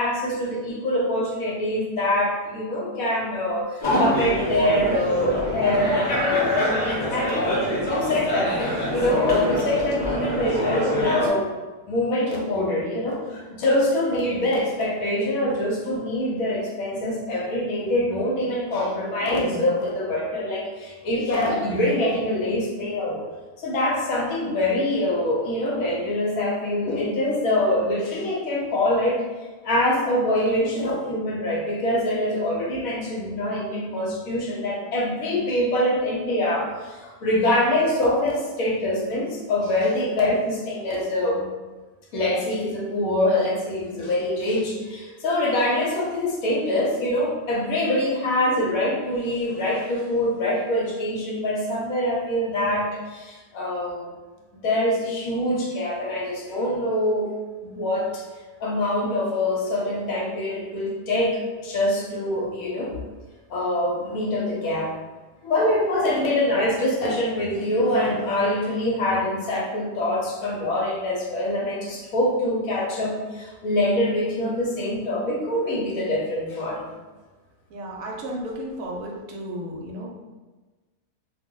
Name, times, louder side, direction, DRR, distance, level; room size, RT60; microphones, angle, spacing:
voice 1, 0.0-7.4 7.9-11.5 11.9-23.2 23.6-29.2 29.6-41.5 42.1-54.1 54.6-57.3 57.6-58.2 58.6-63.0 63.5-64.9 65.4-76.8, left 1 dB, 70° left, -3 dB, 1.1 m, -24 dB
sound 1, 3.8-11.3, equal, 45° left, 0.6 m, -25 dB
voice 2, 77.7-80.1, right 1 dB, 75° right, -1 dB, 1.0 m, -33 dB
2.6 x 2.0 x 3.6 m, 1.3 s
omnidirectional pair, 1.6 m